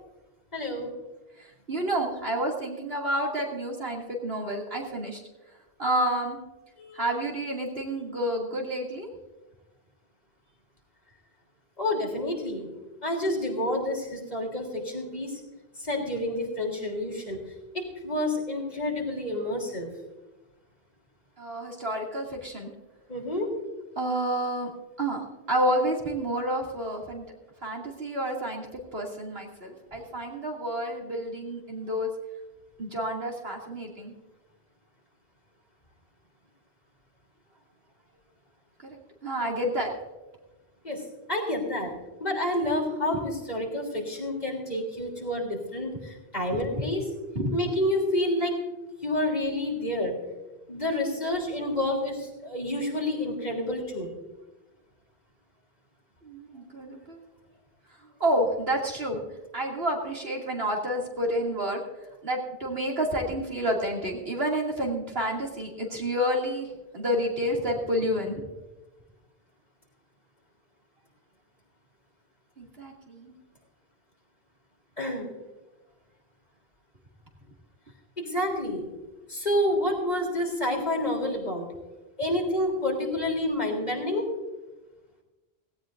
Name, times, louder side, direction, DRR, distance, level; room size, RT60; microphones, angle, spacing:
voice 1, 0.5-0.9 6.8-7.0 11.8-12.7 13.0-15.3 15.8-17.4 17.7-19.9 23.1-23.5 40.8-41.0 41.3-41.9 42.2-47.0 47.5-48.5 49.0-50.2 50.7-54.1 75.0-75.3 78.2-78.8 79.3-81.7 82.2-84.3, left 1 dB, 40° left, 0 dB, 3.6 m, -29 dB
voice 2, 1.4-5.2 5.8-6.4 6.9-9.1 21.4-22.7 24.0-24.7 25.0-27.2 27.6-28.7 28.9-32.1 32.8-34.1 38.8-39.0 39.2-39.9 43.1-43.2 46.5-46.6 47.3-47.5 56.2-57.2 58.2-59.2 59.5-61.8 62.2-68.4 72.6-73.3, right 1 dB, 65° right, -1 dB, 2.8 m, -29 dB
17.5 x 17.0 x 2.6 m, 1.1 s
omnidirectional pair, 1.1 m